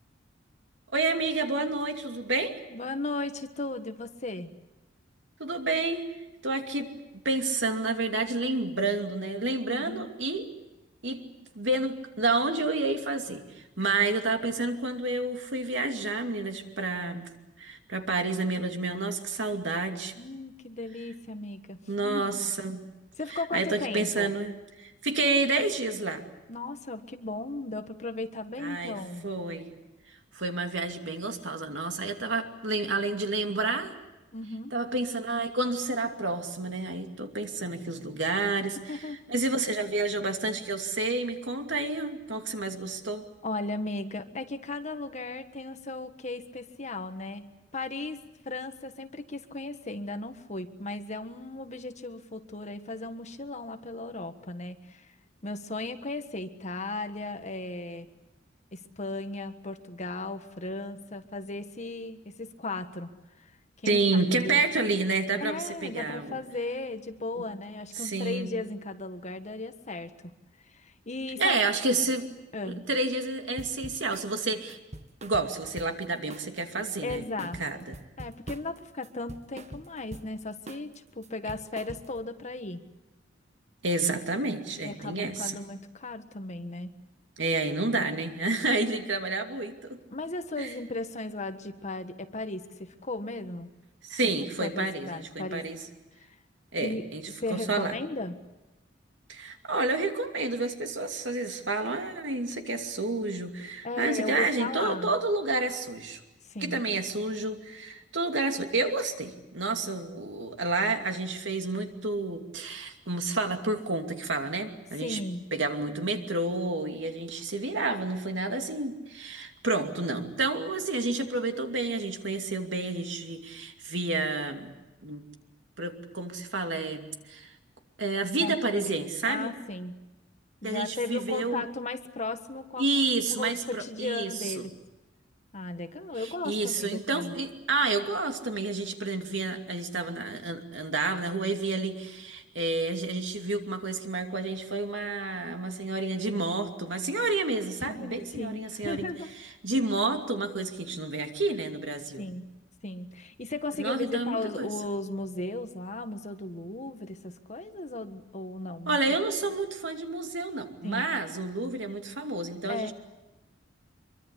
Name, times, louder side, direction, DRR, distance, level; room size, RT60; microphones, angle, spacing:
voice 1, 0.9-2.6 5.4-6.0 6.4-6.9 7.2-10.4 11.0-11.2 11.5-13.4 13.8-17.3 17.6-20.1 21.9-22.9 23.3-24.5 24.8-26.2 28.6-29.0 29.2-29.7 30.3-33.9 34.7-43.3 63.9-66.4 67.4-67.5 67.9-68.5 71.4-72.3 72.6-74.8 75.2-77.2 77.6-77.9 83.8-85.6 87.4-90.0 90.6-90.7 94.0-95.8 96.7-97.2 97.5-97.9 99.3-106.2 106.6-115.2 115.5-124.7 125.0-125.3 125.8-127.5 128.0-129.5 130.6-131.7 132.8-134.5 136.4-149.1 149.6-152.2 153.8-154.7 158.9-162.9, right 3 dB, 80° right, 5 dB, 2.6 m, -30 dB
voice 2, 2.7-4.5 9.7-10.1 20.1-22.4 23.2-24.3 26.5-29.3 34.3-34.7 38.9-39.2 43.4-47.4 47.7-48.2 48.4-55.1 55.4-58.1 58.7-63.1 63.4-63.5 63.8-64.0 64.4-64.6 65.4-70.1 70.7-71.6 72.5-72.8 77.0-77.9 78.2-82.8 84.8-86.9 90.1-93.7 94.6-95.7 96.8-97.1 97.4-98.4 103.8-105.1 106.5-106.8 115.0-115.4 128.4-129.0 129.3-129.9 130.6-132.9 133.3-134.7 135.5-137.3 147.8-149.3 152.2-152.4 152.8-159.0 160.8-161.0 162.7-162.9, left 2 dB, 40° left, 8 dB, 1.5 m, -36 dB
sound 1, 73.6-74.3 74.7-76.0 76.3-76.6 76.9-78.8 79.0-80.3 80.7-80.9 81.2-82.3, right 1 dB, 40° right, 1.3 m, -44 dB
25.0 x 23.5 x 8.4 m, 1.0 s
head